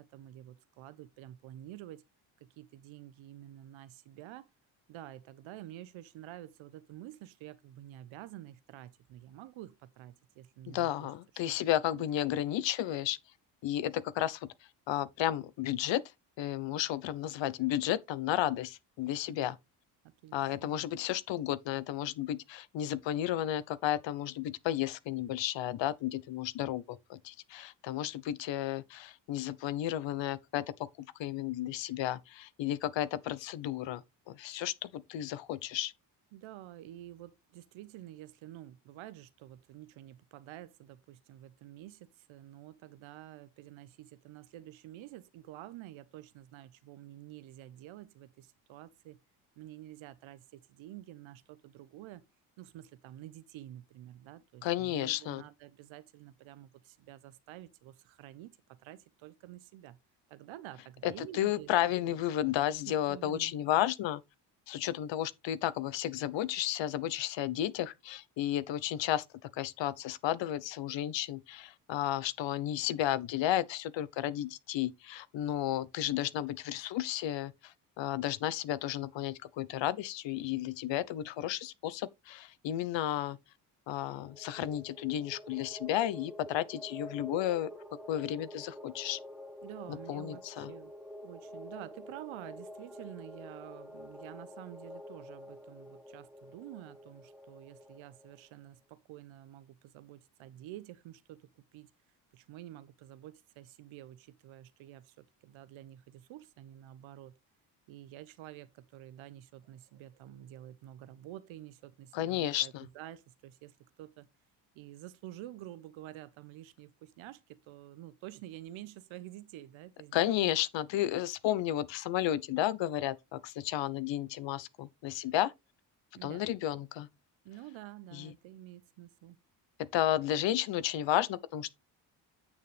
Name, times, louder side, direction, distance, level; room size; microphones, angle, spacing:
voice 1, 0.0-2.0 2.6-4.5 4.9-11.1 11.5-11.6 11.9-12.0 19.3-19.5 20.0-20.7 36.3-49.2 49.6-52.2 52.6-60.0 60.3-61.7 62.1-62.2 62.9-63.5 89.6-90.9 91.2-101.9 102.3-107.3 107.9-114.3 114.7-120.6 126.1-126.5 127.4-129.4, right 14 dB, 75° right, 1.1 m, -49 dB
voice 2, 10.7-13.2 13.6-14.5 14.9-16.0 16.4-19.6 20.3-35.9 54.6-55.4 61.0-64.2 64.7-83.4 83.9-87.7 88.1-89.2 89.9-90.7 112.1-112.9 120.1-125.5 126.2-127.1 128.1-128.3 129.8-131.7, left 12 dB, 65° left, 0.9 m, -33 dB
sound 1, 84.1-98.5, left 1 dB, ahead, 2.4 m, -48 dB
8.3 x 6.7 x 3.3 m
supercardioid pair, 65°, 48 cm